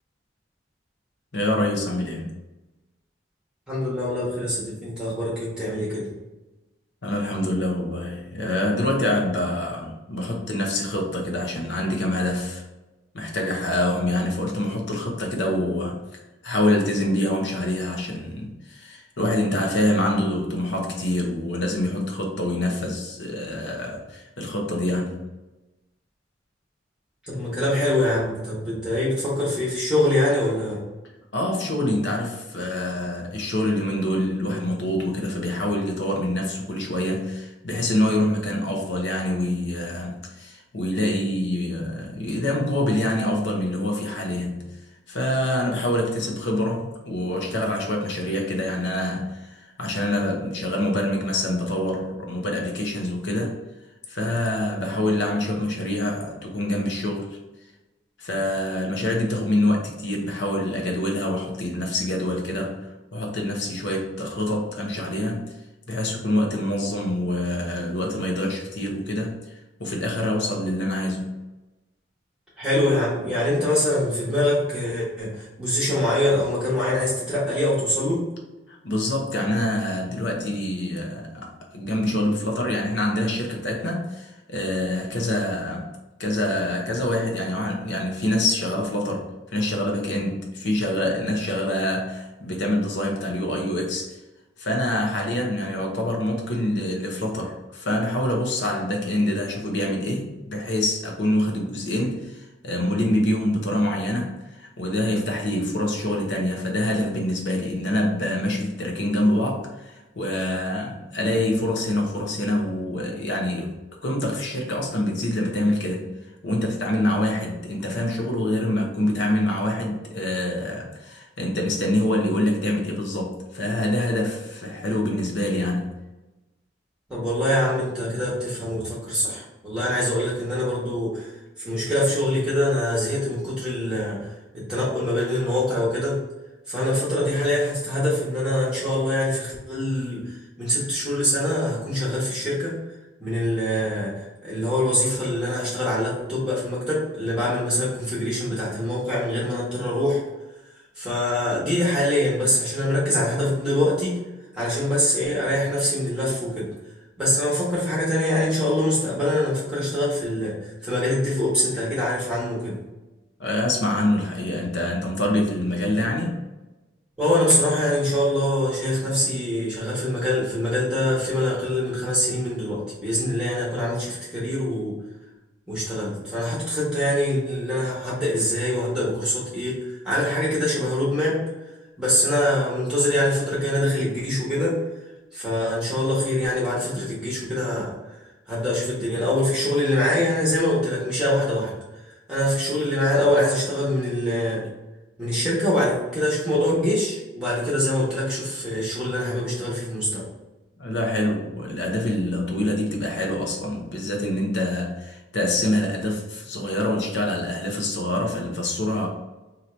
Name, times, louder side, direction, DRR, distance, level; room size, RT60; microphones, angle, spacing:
voice 1, 1.3-2.3 7.0-12.6 13.1-16.0 16.4-25.2 31.3-44.6 45.1-53.5 54.1-57.4 58.2-65.4 65.9-71.3 78.7-85.9 86.2-94.2 94.6-113.7 114.0-116.1 116.4-126.0 163.4-166.4 200.8-209.1, left 1 dB, 75° left, 0 dB, 0.8 m, -25 dB
voice 2, 3.7-6.1 27.3-30.8 72.6-78.2 127.1-134.2 134.5-136.2 136.7-142.7 143.2-150.2 150.9-154.2 154.5-156.7 157.2-162.8 167.2-175.0 175.7-181.4 182.0-184.8 185.3-187.9 188.5-191.7 192.3-194.7 195.2-200.2, left 1 dB, 5° right, -8 dB, 1.2 m, -24 dB
2.9 x 2.7 x 4.4 m, 1.0 s
head